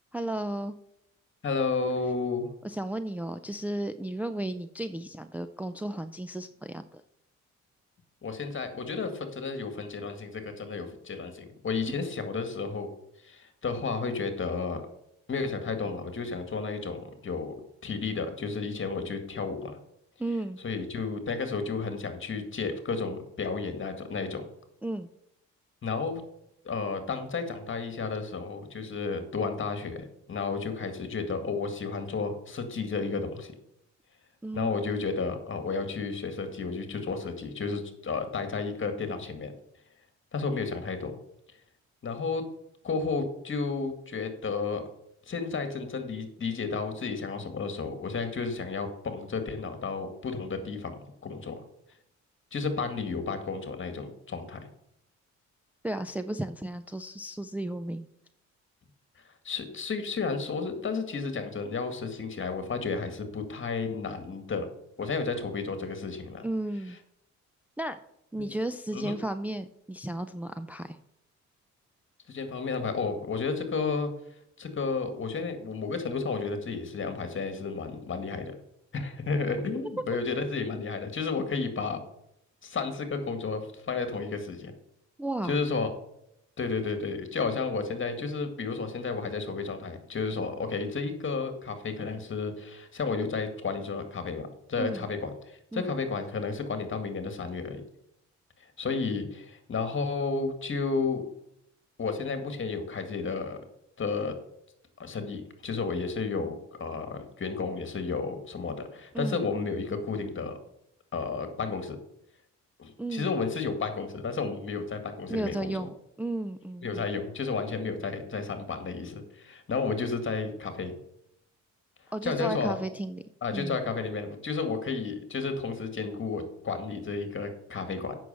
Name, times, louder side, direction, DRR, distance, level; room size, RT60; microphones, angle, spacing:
voice 1, 0.1-0.8 2.6-7.0 20.2-20.6 24.8-25.1 34.4-34.7 55.8-58.1 66.4-67.0 67.8-68.0 68.3-71.0 85.2-85.6 94.8-95.0 95.7-95.9 109.1-109.5 113.0-113.3 115.3-117.1 122.1-123.2 123.5-123.8, right 1 dB, 5° right, 9 dB, 0.5 m, -34 dB
voice 2, 1.4-2.5 8.2-12.9 13.2-14.8 15.3-17.5 17.8-19.7 20.6-24.5 25.8-26.2 26.6-33.5 34.5-39.5 40.3-41.2 42.0-42.4 42.8-44.8 45.3-50.9 51.2-51.6 52.5-54.6 59.4-64.7 65.0-66.4 68.4-68.5 68.9-69.1 72.3-74.1 74.6-78.5 78.9-82.0 82.6-84.7 85.4-85.9 86.6-97.8 98.8-101.2 102.0-103.6 104.0-104.3 105.0-110.5 111.1-112.0 112.8-115.9 116.8-121.0 122.2-122.8 123.4-128.2, left 4 dB, 40° left, 7 dB, 2.0 m, -32 dB
8.5 x 6.3 x 6.9 m, 0.78 s
cardioid pair, 90°, 30 cm